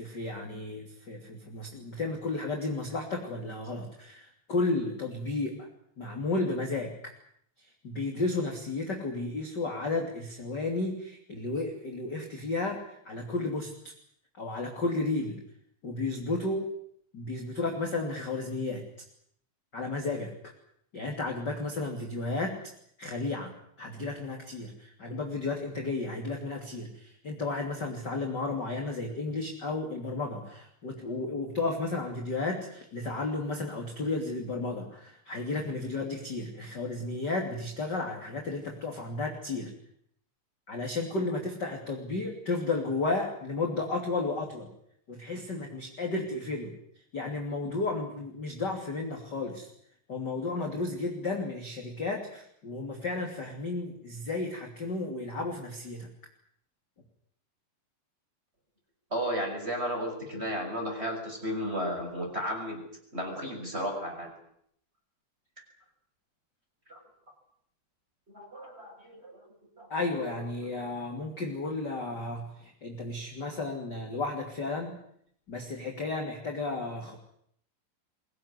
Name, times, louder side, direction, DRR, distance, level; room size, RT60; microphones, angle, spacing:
voice 1, 0.0-5.6 6.0-6.9 7.8-13.7 14.4-15.4 15.8-16.7 17.1-18.8 19.7-20.3 20.9-22.6 23.0-39.7 40.7-44.7 45.1-46.7 47.1-49.7 50.1-56.1 69.9-75.0 75.5-77.2, left 3 dB, 25° left, 1 dB, 3.0 m, -33 dB
voice 2, 59.1-62.8 63.1-64.3 66.9-67.0 68.3-69.4 69.8-69.9 70.2-70.3 70.6-70.7 73.4-73.6, equal, 15° right, 2 dB, 6.0 m, -34 dB
23.5 x 19.0 x 9.9 m, 0.69 s
omnidirectional pair, 5.0 m